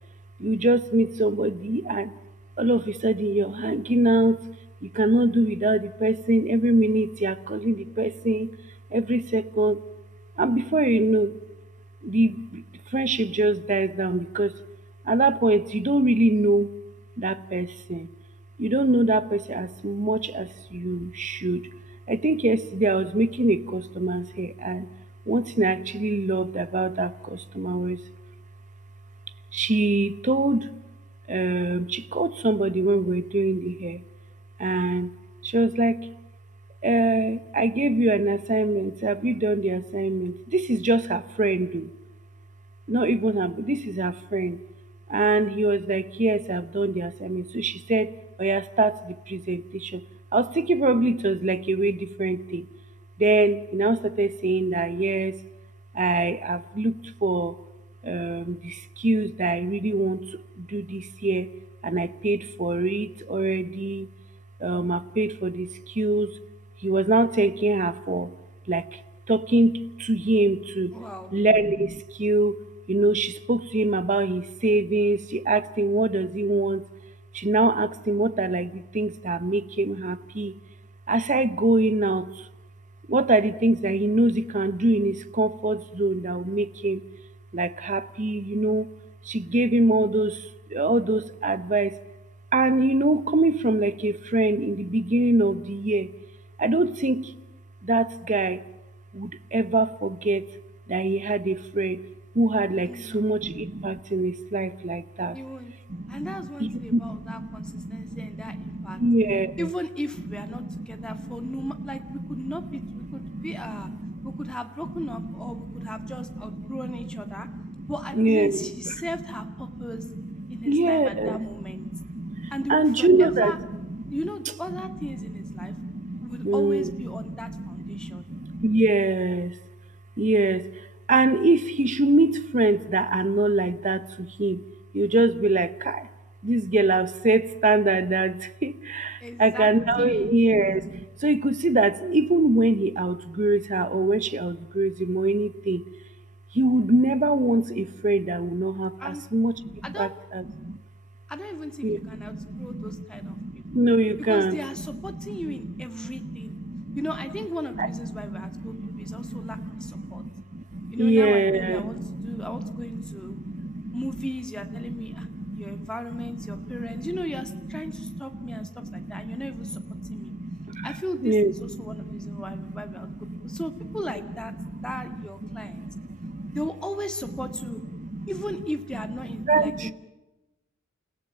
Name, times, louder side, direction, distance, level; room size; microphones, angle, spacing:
voice 1, 0.4-2.1 2.6-4.4 4.8-8.5 8.9-9.8 10.4-11.3 12.0-14.5 15.0-16.8 17.2-18.1 18.6-21.6 22.1-24.9 25.3-28.0 29.5-30.7 31.3-34.0 34.6-35.1 35.4-36.0 36.8-41.9 42.9-44.6 45.1-48.1 48.4-50.0 50.3-52.7 53.2-55.4 55.9-57.0 57.2-57.6 58.0-61.5 61.8-64.1 64.6-66.4 66.8-68.3 68.7-69.0 69.3-71.0 71.3-72.6 72.9-76.8 77.3-80.6 81.1-82.5 83.1-87.0 87.5-88.9 89.3-90.4 90.7-91.9 92.5-96.1 96.6-97.3 97.8-98.6 99.1-100.4 100.9-102.0 102.3-105.4 105.9-106.3 106.6-109.7 110.5-111.5 112.4-112.9 113.2-114.5 115.0-116.3 116.6-117.0 117.4-118.9 119.7-119.8 120.2-121.4 121.7-123.5 123.9-124.1 125.2-129.5 130.2-134.6 134.9-136.1 136.4-145.8 146.5-150.8 151.8-154.9 155.2-155.7 156.2-157.0 157.7-164.0 164.8-165.9 166.2-167.1 167.7-170.9 171.2-173.6 174.6-174.8 175.5-176.6 177.9-178.3 179.4-179.9, right 2 dB, 35° right, 0.9 m, -24 dB
voice 2, 70.9-71.3 102.9-103.2 105.3-105.7 106.1-109.0 109.6-113.9 114.2-117.5 117.9-120.1 120.5-121.9 122.5-123.6 124.1-125.8 126.2-128.3 139.2-139.7 140.0-140.3 149.0-149.2 149.8-150.1 151.3-153.6 154.3-156.6 157.0-160.2 160.9-163.4 163.9-169.8 170.1-170.3 170.8-174.5 174.8-175.9 176.5-177.8 178.3-179.9, equal, 5° left, 1.9 m, -36 dB
29.0 x 16.5 x 8.9 m
head